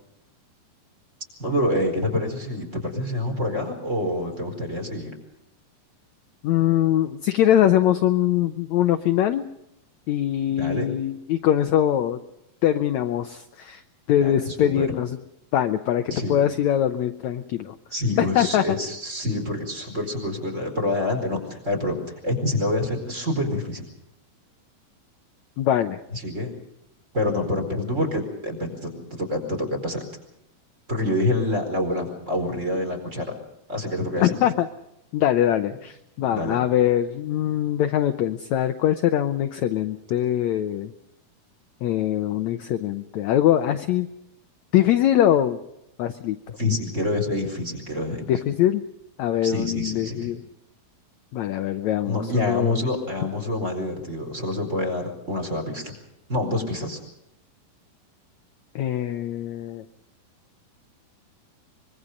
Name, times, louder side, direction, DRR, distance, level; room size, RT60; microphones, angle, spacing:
voice 1, 1.4-5.2 10.6-10.9 14.2-14.9 16.1-16.4 17.9-22.0 22.2-23.8 26.1-26.5 27.1-30.0 30.9-33.3 33.7-34.3 36.3-36.6 46.6-48.2 49.4-50.3 52.0-55.9 56.3-57.0, left 1 dB, 20° right, 5 dB, 4.6 m, -27 dB
voice 2, 6.4-9.5 10.1-12.2 12.6-13.8 14.1-15.2 15.5-16.0 16.3-17.7 18.2-18.8 25.6-26.0 34.2-34.7 35.1-40.9 41.8-44.1 44.7-45.6 46.0-46.4 48.3-48.8 49.2-50.4 51.3-52.8 58.7-59.8, left 11 dB, 75° left, 9 dB, 1.7 m, -22 dB
24.5 x 23.0 x 5.3 m, 0.83 s
omnidirectional pair, 4.2 m